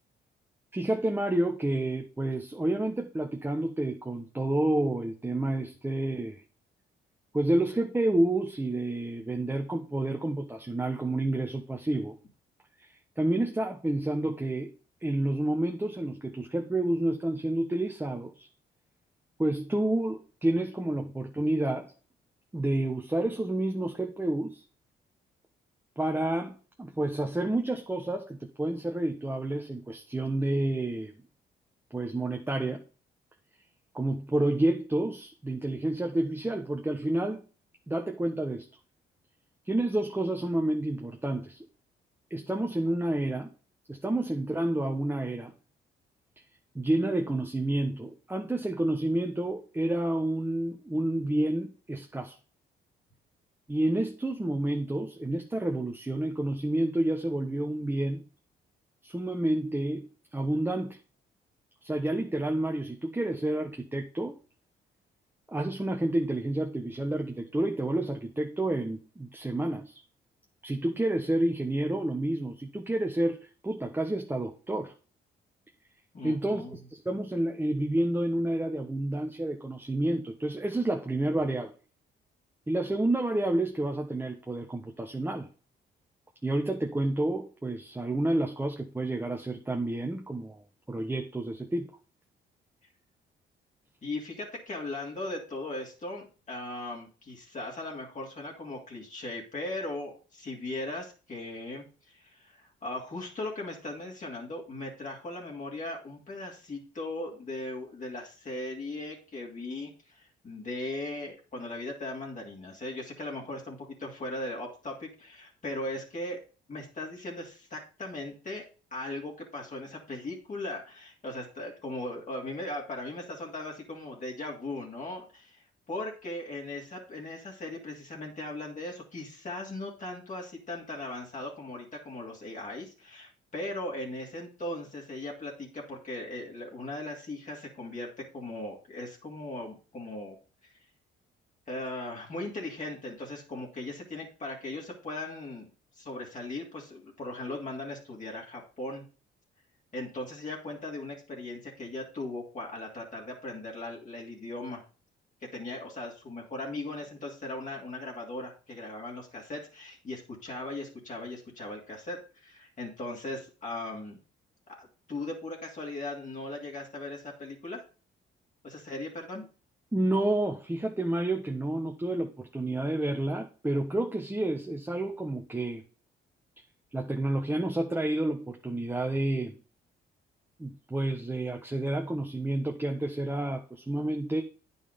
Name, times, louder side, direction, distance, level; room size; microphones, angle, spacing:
voice 1, 0.7-6.4 7.3-12.2 12.8-14.7 15.0-18.5 19.4-21.9 22.5-24.6 26.0-31.1 31.9-32.8 33.9-37.4 37.9-38.7 39.6-41.6 42.3-43.5 43.9-45.5 46.7-52.4 53.7-58.2 59.0-61.0 61.8-64.4 65.5-70.0 70.6-74.9 76.2-81.7 82.7-85.5 86.4-90.6 90.9-91.9 169.9-175.8 176.9-179.5 180.6-184.4, right 1 dB, 10° right, 1.2 m, -29 dB
voice 2, 76.1-76.7 94.0-116.4 116.7-118.6 118.9-140.4 140.6-140.7 141.7-145.7 146.0-149.0 149.9-154.8 155.5-164.2 164.7-167.8 168.6-169.5, left 2 dB, 40° left, 2.9 m, -38 dB
9.2 x 5.6 x 5.3 m
cardioid pair, 90°, 20 cm